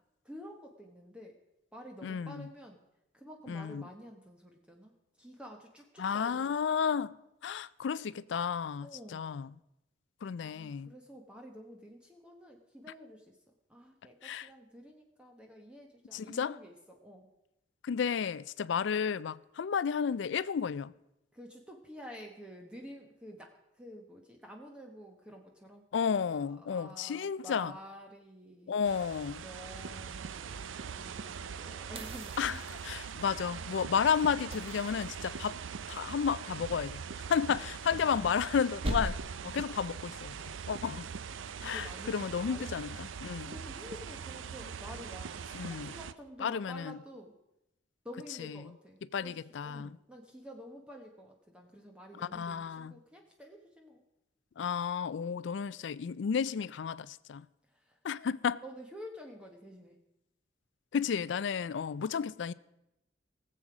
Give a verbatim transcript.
그런 것도 있는데 말이 너무 음. 빠르면 그만큼 말을 음. 많이 한다는 소리잖아. 기가 아주 쭉쭉 빠르거든. 아, 그럴 수 있겠다. 어. 진짜. 아, 그렇네. 그래서 말이 너무 느린 친구는 기다려줄 수 있어. 아, 얘가 그냥 느리니까 내가 이해해주자. 이런 진짜? 게 있어. 어. 근데 진짜 말을 막 한마디 하는데 일 분 걸려. 그 주토피아의 그 느림, 그 나, 그 뭐지? 나무늘보 그런 것처럼. 어, 어, 아, 진짜. 말이 어, 너무 느려. 맞아. 뭐 말 한마디 들으려면은 진짜 밥 다 한 마 다 먹어야 돼. 상대방 말하는 동안 어, 계속 밥 먹고 있어야 돼. 어, 근데 나는 그러면 너무 힘들지 말이 않을까? 음, 좀 힘들게 생각해. 말이 막 음. 스피드 정도로 빠르면은, 빨라도 너무 힘들 것 그치. 같아. 난, 기, 어, 이빨리겠다. 난 기가 너무 빨릴 것 같아. 난 그래서 말이 너무 느린 아, 친구 그냥 기다려주지 뭐. 아, 오, 너는 진짜 인- 인내심이 강하다, 진짜. 너는 효율적인 거지 대신에. 그치. 나는, 어, 못 참겠어. 난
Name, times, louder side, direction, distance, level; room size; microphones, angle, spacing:
voice 1, 0.2-1.3 1.7-2.8 3.1-4.9 5.2-6.5 8.8-9.3 10.4-13.4 13.7-17.3 21.3-25.8 26.1-29.0 29.3-32.6 37.9-38.4 41.6-43.0 43.4-47.3 48.0-49.4 49.6-54.0 57.7-58.0 58.6-60.0, equal, 5° right, 1.0 m, -50 dB
voice 2, 2.0-2.5 3.5-3.8 6.0-7.2 7.4-9.5 10.2-10.9 14.2-14.5 16.1-16.6 17.8-20.9 25.9-27.7 28.7-29.4 32.4-35.6 35.9-37.0 37.3-41.1 41.6-43.5 45.5-45.9 46.4-47.0 48.4-48.7 49.1-50.0 52.2-52.9 54.6-57.5 58.0-58.6 60.9-62.5, left 6 dB, 70° left, 0.4 m, -32 dB
sound 1, 28.8-46.1, right 6 dB, 90° right, 0.5 m, -42 dB
sound 2, 31.9-33.2 34.5-35.7 37.5-38.5 38.8-39.5 41.9-42.2, equal, 30° right, 1.1 m, -39 dB
18.5 x 7.6 x 4.9 m
head